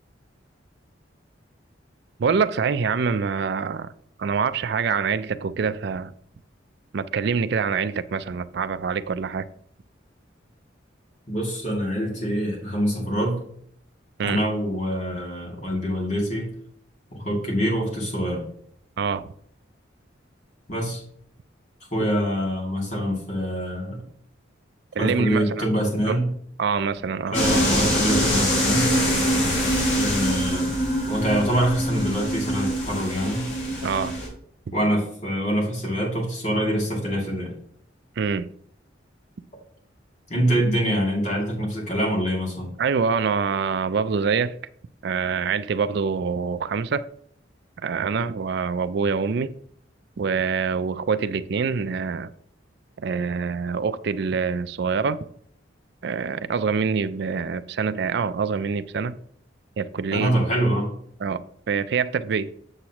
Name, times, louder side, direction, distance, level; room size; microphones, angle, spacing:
voice 1, 2.2-3.9 4.2-6.1 6.9-9.5 14.2-14.4 19.0-19.3 25.0-25.7 26.1-26.2 26.6-27.3 33.8-34.2 34.7-34.8 38.2-38.5 42.8-44.6 45.0-47.0 47.8-49.5 50.2-52.3 53.0-55.2 56.0-59.1 59.8-60.3 61.2-62.5, right 5 dB, 60° right, 0.4 m, -25 dB
voice 2, 11.3-13.4 14.2-16.5 17.1-18.4 20.7-21.0 21.9-24.0 25.0-26.3 27.3-28.9 30.0-30.8 31.0-33.5 34.7-37.5 40.3-42.7 60.1-60.9, equal, 40° left, 2.4 m, -25 dB
sound 1, 27.3-34.3, equal, 85° left, 3.5 m, -24 dB
8.0 x 7.0 x 2.9 m
head